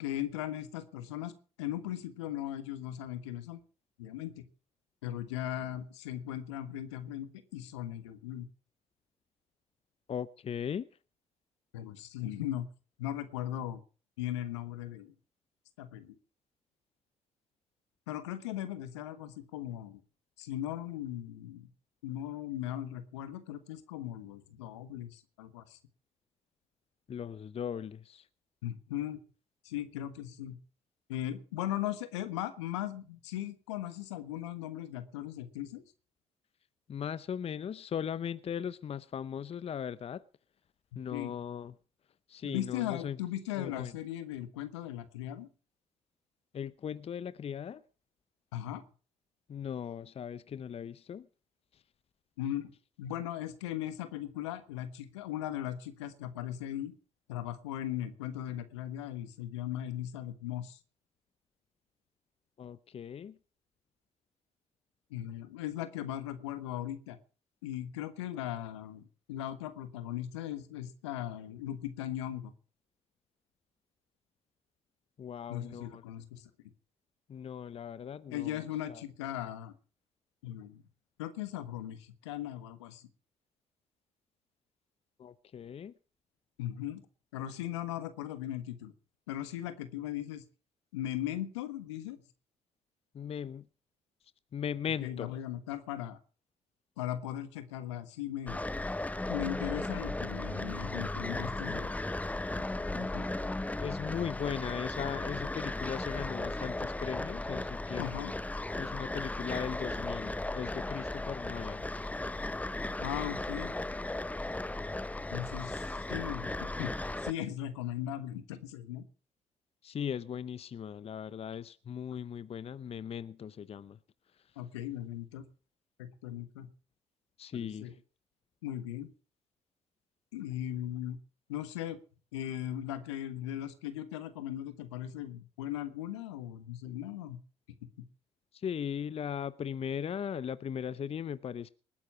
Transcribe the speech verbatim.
que entran estas personas. En un principio no, ellos no saben quiénes son, obviamente, pero ya se encuentran frente a frente y son ellos mismos. Ok. Pero sí, no, no recuerdo bien el nombre de esta película. Pero creo que debe de ser algo así como, si no, no me recuerdo, creo que es como Los Dobles, algo así. Los Dobles. Uh-huh. Sí, creo que sí. Eh, bueno, no sé, eh, más, más, ¿sí conoces algunos nombres de actores y actrices? Más o menos, solamente de los más famosos, la verdad. Sí. No, sí, ¿Viste, no, no a- soy ¿Tú viste muy la bueno. serie del cuento de la criada? ¿El cuento de la criada? Ajá. No, ¿sabes que no la he visto? Mm, Bueno, es que en esa película, la chica, una de las chicas que aparece ahí, trabajó en el cuento de la criada y se llama Elizabeth Moss. Ok, Eh, es la que más recuerdo ahorita. Y creo que la, la otra protagonista es esta Lupita Nyong'o. wow, No sé si la no, conozco esta película. no, la verdad Ella es no, una ¿sabes? chica, mm, creo que es afromexicana o algo así. Ok, Ujú. Pero sí, no, no recuerdo bien el título. Pero sí, la que tú me dices, Mementor, dices. Mem- Ok, la Memento. voy a anotar para, para poder checarla. Sí, me, me interesa la, la historia. Es muy buena, esa, esa película se ganó bastantes premios, así Ajá. que es una película del dos mil, es de Christopher Nolan. Ah, ok. Entonces, sí, sí es recomendable, entonces, ¿no? Sí, es buenísima, la verdad es muy, muy buena. Memento se llama. Ok, Mementor. Perfecto, Nico. Sí, Parece muy bien. Y mm, no sé, eh, la que de las que yo te he recomendado, ¿te parece buena alguna o dices no? sí, la primera, la primera serie me parece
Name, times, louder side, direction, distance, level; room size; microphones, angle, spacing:
voice 1, 0.0-1.3 1.6-3.6 4.0-4.5 5.0-8.5 11.7-12.7 13.0-13.8 14.2-15.1 15.8-16.1 18.1-20.0 20.4-21.7 22.0-25.8 28.6-29.2 29.6-30.6 31.1-35.8 41.1-41.3 42.4-45.5 48.5-48.8 52.4-52.7 53.0-57.0 57.3-60.8 65.1-67.2 67.6-72.5 75.5-76.5 78.3-79.7 80.4-80.8 81.2-83.1 86.6-87.0 87.3-88.9 89.3-90.4 90.9-92.2 95.0-96.2 97.0-98.6 99.3-101.9 102.5-103.2 108.0-108.3 113.0-113.7 115.3-116.9 117.2-119.0 124.6-125.4 126.0-126.7 127.5-127.9 128.6-129.1 130.3-131.2 131.5-132.0 132.3-137.4 138.0-138.1, left 12 dB, 85° left, 1.4 m, -38 dB
voice 2, 10.1-10.9 27.1-28.2 36.9-40.2 40.9-41.7 42.3-43.2 43.6-43.9 46.5-47.8 49.5-51.3 62.6-63.4 75.2-76.0 77.3-78.6 78.9-79.0 85.2-85.9 93.1-93.7 94.5-95.3 103.8-108.3 108.8-111.8 119.8-124.0 127.4-127.9 138.6-141.7, left 8 dB, 45° left, 0.7 m, -38 dB
sound 1, 98.5-117.3, left 2 dB, 10° left, 0.8 m, -36 dB
20.0 x 8.9 x 5.7 m
hypercardioid pair, 50°, 14 cm